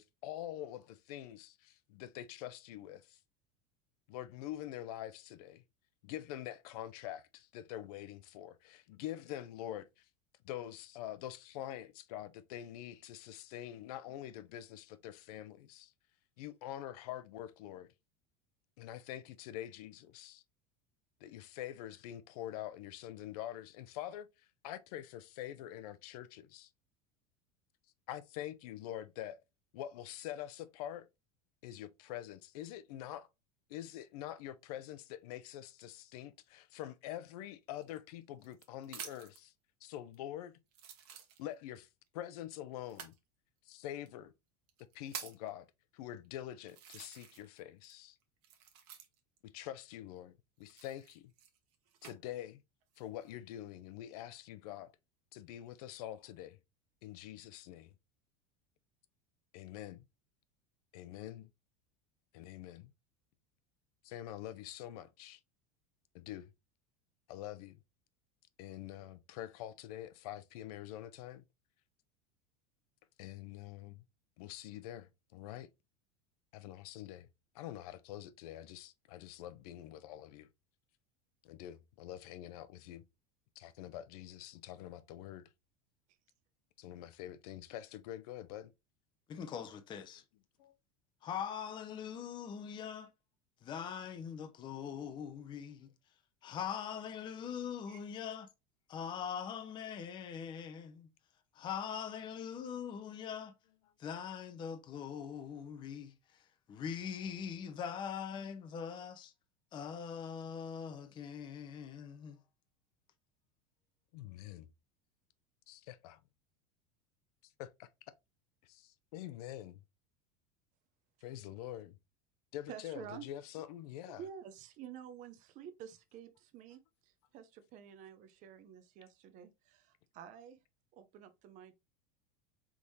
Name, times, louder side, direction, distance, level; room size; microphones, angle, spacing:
voice 1, 0.0-3.2 4.1-5.6 6.0-10.1 10.4-15.9 16.4-17.9 18.8-20.4 21.2-26.7 28.1-29.4 29.7-31.1 31.6-33.3 33.7-39.5 39.8-40.5 41.4-43.1 43.6-44.3 44.9-45.7 45.9-48.2 49.4-50.3 50.6-51.3 52.0-52.6 53.0-54.9 55.3-56.6 57.0-57.9 59.5-60.1 60.9-61.5 62.3-62.9 64.0-65.4 66.1-66.5 67.3-67.8 68.6-71.4 73.2-74.0 74.4-75.7 76.5-77.3 77.5-80.5 81.4-83.0 83.6-85.5 86.8-88.7 90.6-90.8 114.1-114.7 115.7-116.2 117.4-117.9 118.6-119.8 121.2-122.0 122.5-124.2, left 12 dB, 70° left, 0.6 m, -45 dB
sound 1, 37.8-39.4 40.1-40.2 40.7-41.8 42.8-43.2 44.1-44.2 44.7-45.5 46.2-46.3 46.7-47.6 47.8-49.4 50.6-52.2 52.8-53.3, right 8 dB, 75° right, 1.2 m, -49 dB
voice 2, 89.3-90.2 91.2-93.1 93.6-95.9 96.4-98.5 98.9-101.1 101.5-103.5 104.0-109.3 109.7-112.4, left 7 dB, 25° left, 0.5 m, -42 dB
voice 3, 122.7-123.3 124.1-126.8 127.3-130.6 130.9-131.7, right 9 dB, 40° right, 0.6 m, -50 dB
4.0 x 3.6 x 3.1 m
supercardioid pair, 145°, 20 cm